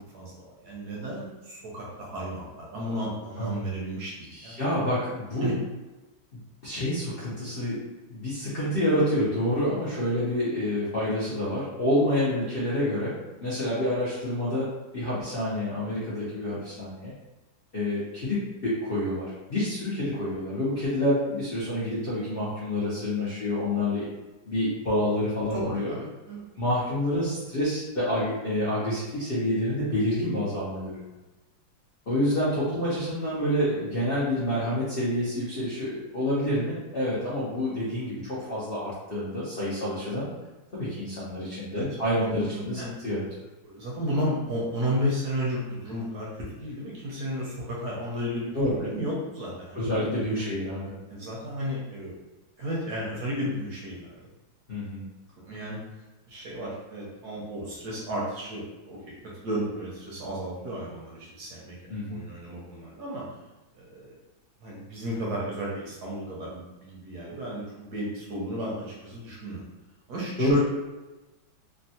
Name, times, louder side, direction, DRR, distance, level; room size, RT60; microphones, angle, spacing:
voice 1, 0.1-4.6 5.4-5.5 25.5-26.5 42.5-42.9 43.6-49.9 50.4-50.5 51.1-52.1 52.6-54.2 55.4-55.8 56.3-59.0 59.4-61.8 62.1-63.2 63.8-64.1 64.6-69.7 70.1-70.6, equal, 65° right, -5 dB, 1.1 m, -33 dB
voice 2, 4.3-5.5 6.6-7.8 8.1-13.1 13.4-14.7 14.9-17.1 17.7-24.1 24.4-25.9 26.6-31.1 32.1-40.3 40.7-43.2 48.5-48.8 49.7-50.9 54.7-55.0 61.9-62.2 70.4-70.6, left 1 dB, 65° left, -9 dB, 0.5 m, -28 dB
3.5 x 2.2 x 2.7 m, 1.1 s
omnidirectional pair, 2.1 m